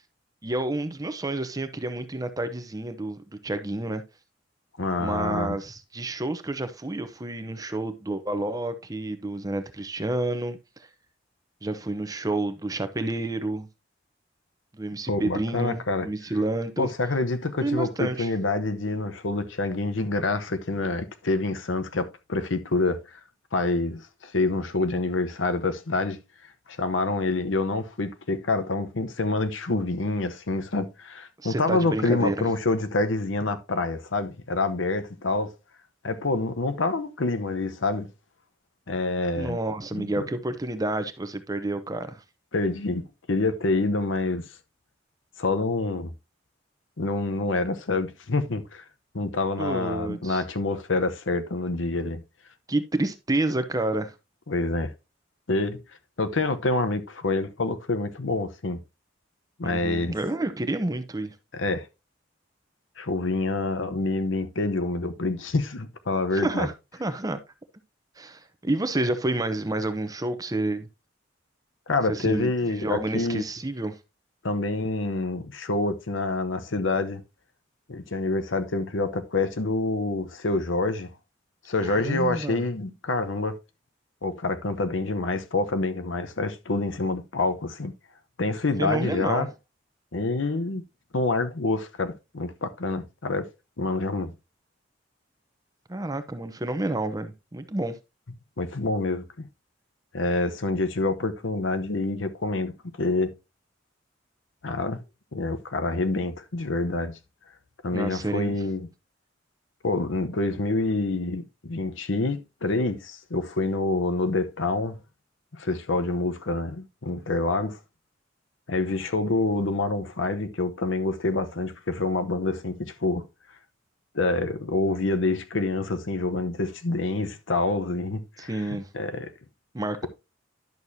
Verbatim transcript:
E é um dos meus sonhos, assim, eu queria muito ir na tardezinha do, do Thiaguinho, né? Ah, Mas de shows que eu já fui, eu fui no show do Alok, do Zé Neto Cristiano, já fui no show do Chapeleiro, do M C pô, bacana, Pedrinho, cara. M C Lan, Pô, então você acredita que eu fui tive a bastante. oportunidade de ir no show do Thiaguinho de graça aqui na, que teve em Santos, que a prefeitura faz, fez um show de aniversário da cidade, chamaram ele, e eu não fui porque, cara, tava um fim de semana de chuvinha, assim, sabe? Não Você tá tava de no clima brincadeira. pra um show de tardezinha na praia, sabe? Era aberto e tal. Aí, pô, não não tava no clima ali, sabe? Nossa, Miguel, que oportunidade que você perdeu, cara. Perdi. Queria ter ido, mas só não, não, não era, sabe? Não tava na, na Putz, atmosfera certa no dia ali. que tristeza, cara. Pois é. E eu tenho, eu tenho um amigo que foi, ele falou que foi muito bom, assim. Uhum. Mas, Eu, eu queria muito ir. é, chuvinha me, me impediu, me deu preguiça, pra falar a verdade. E você, já foi mais, mais algum show que você, Cara, você assim, teve teve algo aqui inesquecível? também show aqui na, na cidade. Ele tinha aniversário, teve do Jota Quest do Seu Jorge. Seu Jorge eu Caramba! achei, caramba, o cara canta bem demais, toca bem demais, faz tudo em cima do palco, assim. Tem sua idade já Fenomenal. e não larga o osso, cara. Muito bacana. Cara, mano, já muito Caraca, mano, fenomenal, velho. Muito bom. muito bom mesmo, cara. É, se um dia tiver a oportunidade aí, recomendo, porque, cara, é, o cara arrebenta, de verdade. Também já Nossa, ele- foi, pô, em dois mil e vinte e três, eu fui no, no The Town, um festival de música, né, em Interlagos. Aí vi show do, do Maroon five, que eu também gostei bastante, porque foi uma banda, assim, que, tipo, é, eu ouvia desde criança, assim, jogando Just Dance e tal, e sim, marcou,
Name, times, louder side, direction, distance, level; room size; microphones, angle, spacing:
voice 1, 0.4-4.0 5.0-10.6 11.6-13.7 14.7-16.9 17.6-18.3 31.4-32.4 39.3-42.2 49.6-50.4 52.7-54.1 59.6-61.3 66.3-66.7 67.0-67.4 68.2-70.9 72.1-74.0 81.8-82.7 88.8-89.5 95.9-98.0 107.9-108.6 128.4-128.9 129.7-130.1, right 2 dB, 20° right, 0.7 m, -29 dB
voice 2, 4.8-5.6 15.1-16.1 16.8-23.0 23.5-26.2 26.7-35.5 36.0-38.1 38.9-39.6 39.9-40.1 42.5-43.0 43.3-44.4 45.4-46.1 47.0-48.8 49.1-52.2 54.5-54.9 55.5-55.8 56.2-58.8 59.6-60.1 61.5-61.9 63.0-66.7 71.9-73.4 74.4-77.2 77.9-81.1 81.7-83.5 84.2-87.9 88.4-89.5 90.1-90.8 91.1-93.5 93.8-94.3 98.6-99.5 100.1-103.3 104.6-105.0 105.3-107.2 107.8-108.9 109.8-115.0 115.5-117.8 118.7-123.2 124.1-129.3, left 2 dB, 80° left, 0.9 m, -27 dB
11.0 x 6.4 x 2.7 m
head